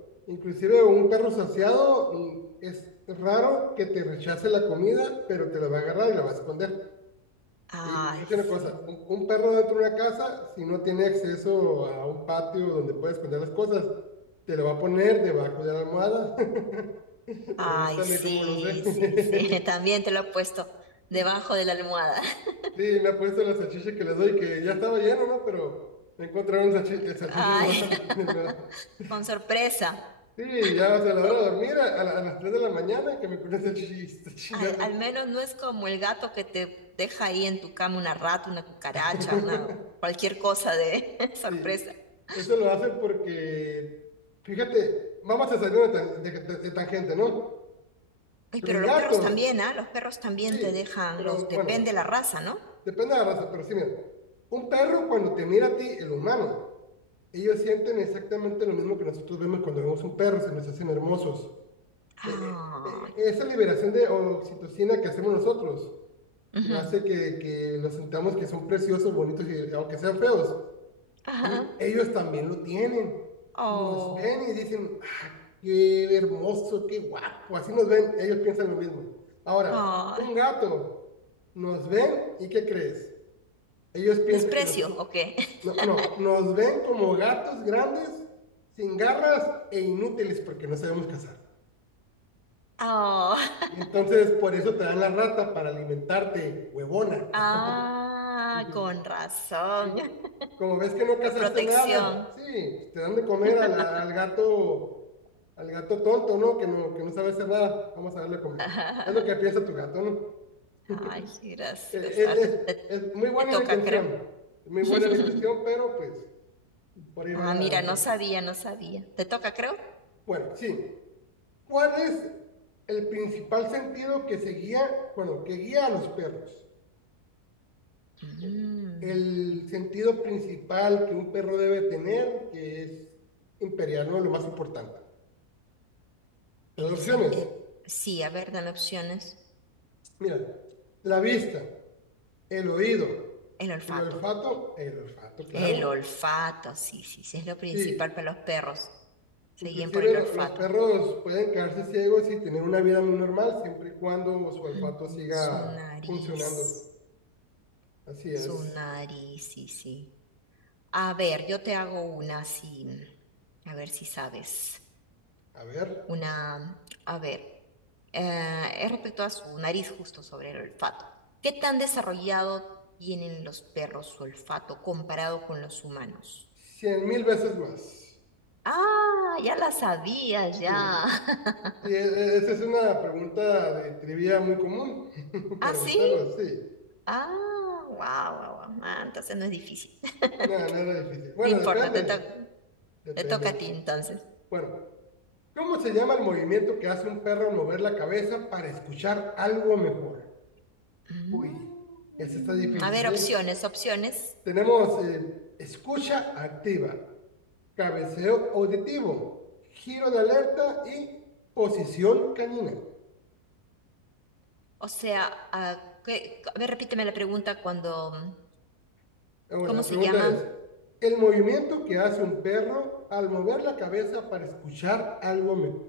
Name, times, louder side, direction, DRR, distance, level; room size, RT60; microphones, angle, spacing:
voice 1, 0.3-2.8 3.1-6.7 7.8-13.9 14.5-16.8 17.3-19.4 22.8-25.7 26.2-28.5 29.0-29.2 30.4-34.1 34.4-34.9 38.9-39.0 39.3-39.6 41.5-41.7 42.3-43.9 44.4-44.9 45.2-47.4 48.6-49.3 50.5-50.7 51.2-51.7 52.9-53.9 54.5-56.5 57.3-61.4 62.3-62.5 62.8-65.8 66.6-70.5 71.4-73.1 73.7-75.3 75.6-79.0 79.5-79.8 80.2-80.8 81.5-82.9 83.9-84.7 85.6-88.1 88.8-89.5 89.7-91.3 93.7-97.2 98.5-98.8 99.8-99.9 100.6-102.1 102.4-104.9 105.6-108.6 109.1-110.2 110.9-111.2 111.9-112.5 112.9-114.1 114.7-116.1 117.0-117.9 120.3-120.8 121.7-122.2 122.9-126.4 128.4-128.5 129.0-132.9 133.6-134.9 136.8-137.4 140.2-140.4 141.0-141.7 142.5-143.2 143.9-145.8 147.7-148.0 149.6-155.7 156.1-156.7 158.2-158.5 165.5-165.9 176.8-178.1 180.7-180.9 181.8-186.5 190.4-192.1 193.0-193.6 194.5-194.7 195.6-200.2 201.3-201.6 202.2-203.2 204.5-205.3 205.6-206.9 207.8-209.2 209.8-211.1 211.6-212.7 219.5-220.3 221.0-225.7, left 3 dB, 75° left, 3 dB, 4.6 m, -26 dB
voice 2, 7.7-8.3 17.6-20.6 21.1-22.7 27.3-28.0 28.7-28.8 29.1-30.0 30.6-30.9 31.2-31.3 34.5-36.7 37.0-39.7 40.0-41.8 42.3-42.5 48.5-52.6 62.2-63.1 66.5-66.9 71.3-71.7 73.5-74.4 79.7-80.3 84.3-86.1 92.8-93.7 97.3-100.1 101.4-102.2 103.4-103.5 108.6-109.3 110.9-112.4 113.5-114.0 114.8-115.4 117.3-119.8 128.2-129.2 129.5-129.6 136.8-137.4 137.9-139.3 143.6-144.0 145.5-148.9 149.6-150.5 154.7-156.5 158.4-160.1 160.9-163.1 163.7-164.8 166.1-166.7 167.1-167.4 168.1-170.9 171.4-172.6 173.0-176.4 178.6-181.7 185.6-186.2 187.1-190.5 191.4-192.4 193.2-194.2 201.1-204.2 214.8-215.8 216.0-218.3 219.7-220.4, right 1 dB, 25° right, 6 dB, 1.3 m, -29 dB
28.5 x 17.0 x 7.2 m, 0.92 s
omnidirectional pair, 1.7 m